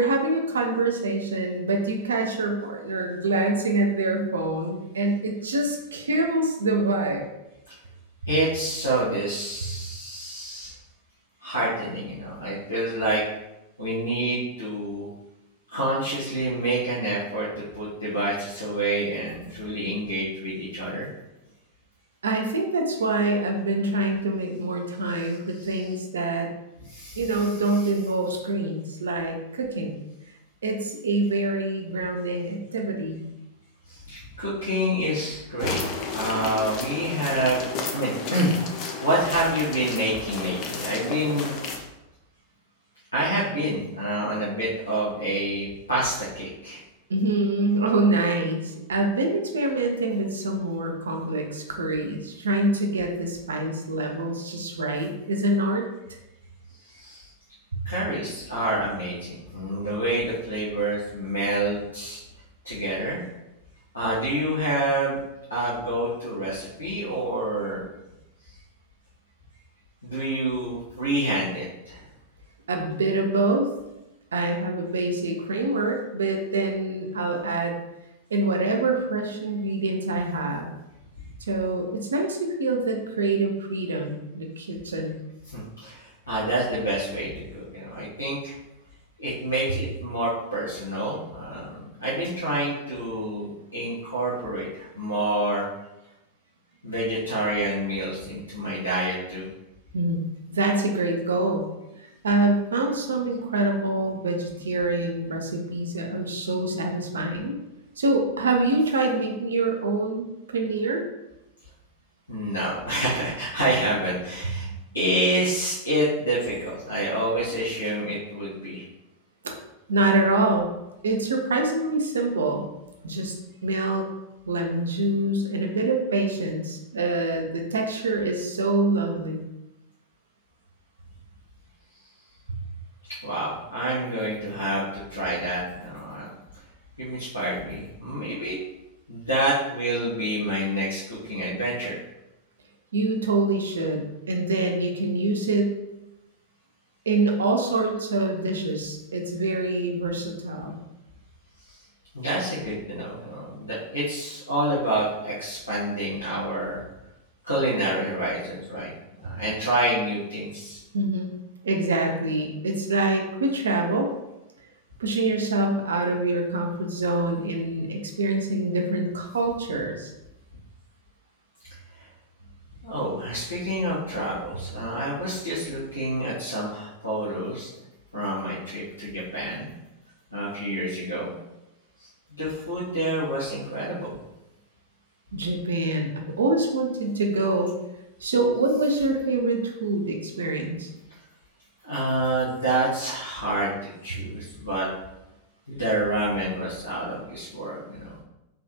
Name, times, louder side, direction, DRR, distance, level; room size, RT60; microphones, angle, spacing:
voice 1, 0.0-7.2 22.2-26.5 27.2-30.0 30.6-33.3 47.1-55.8 72.7-73.7 74.3-77.8 78.3-80.7 81.5-85.1 99.9-100.2 100.5-101.7 102.0-107.5 108.0-111.0 114.6-114.8 119.4-119.6 119.9-120.7 121.0-122.7 123.0-123.3 123.6-124.1 124.5-129.4 142.9-145.8 147.1-150.8 160.9-161.3 161.6-164.1 165.0-170.1 185.3-187.7 188.2-190.9, right 2 dB, 70° right, 3 dB, 0.4 m, -25 dB
voice 2, 8.3-10.7 11.4-13.2 13.8-15.1 15.7-21.1 25.6-25.7 26.9-27.6 33.9-37.6 37.9-38.5 39.0-41.9 43.1-46.8 56.8-57.3 57.8-62.2 62.6-63.3 63.9-65.2 65.5-67.9 70.0-72.0 85.5-88.6 89.2-95.7 96.8-99.5 112.3-114.7 114.9-118.9 133.1-136.3 137.0-138.6 139.1-142.0 151.7-151.8 152.1-156.8 157.4-158.9 159.2-160.8 171.9-172.0 172.8-177.7 178.1-179.7 180.3-181.3 182.0-182.1 182.4-184.1 191.8-194.9 195.7-198.2, right 1 dB, 85° left, -9 dB, 0.8 m, -28 dB
sound 1, 35.6-41.8, left 4 dB, 40° left, 0.4 m, -33 dB
3.3 x 2.3 x 2.7 m, 0.92 s
figure-of-eight pair, 90°, 0 cm